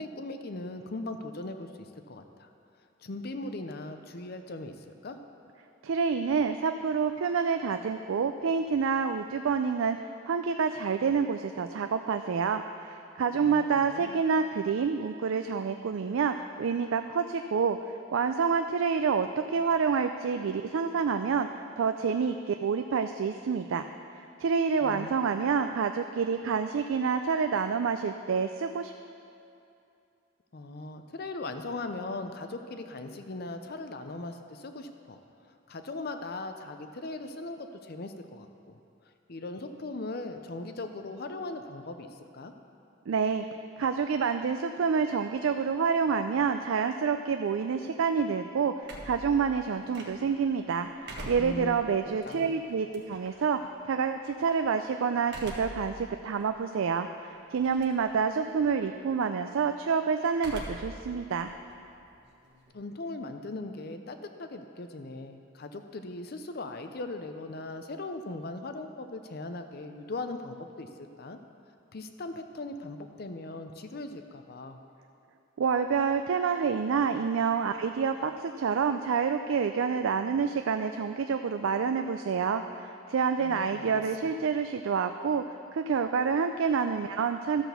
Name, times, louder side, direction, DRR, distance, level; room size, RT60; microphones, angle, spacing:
voice 1, 0.0-2.5 3.0-5.2 13.3-14.1 24.8-25.1 30.5-38.8 39.3-42.5 51.4-51.8 52.2-52.5 62.7-70.9 71.2-71.4 71.9-74.8 83.4-84.3, left 2 dB, 50° left, 7 dB, 0.6 m, -39 dB
voice 2, 5.8-17.8 18.1-21.5 21.8-23.8 24.2-28.9 43.1-43.4 43.8-53.6 53.8-61.5 75.6-85.4 85.7-87.6, right 6 dB, 85° right, 7 dB, 0.4 m, -28 dB
sound 1, 48.8-50.5 50.9-53.4 55.2-55.9 56.4-56.5 57.6-58.1 58.4-58.8 60.3-61.0 61.3-62.7, right 1 dB, 55° right, 1.4 m, -43 dB
13.0 x 6.0 x 6.9 m, 2.6 s
head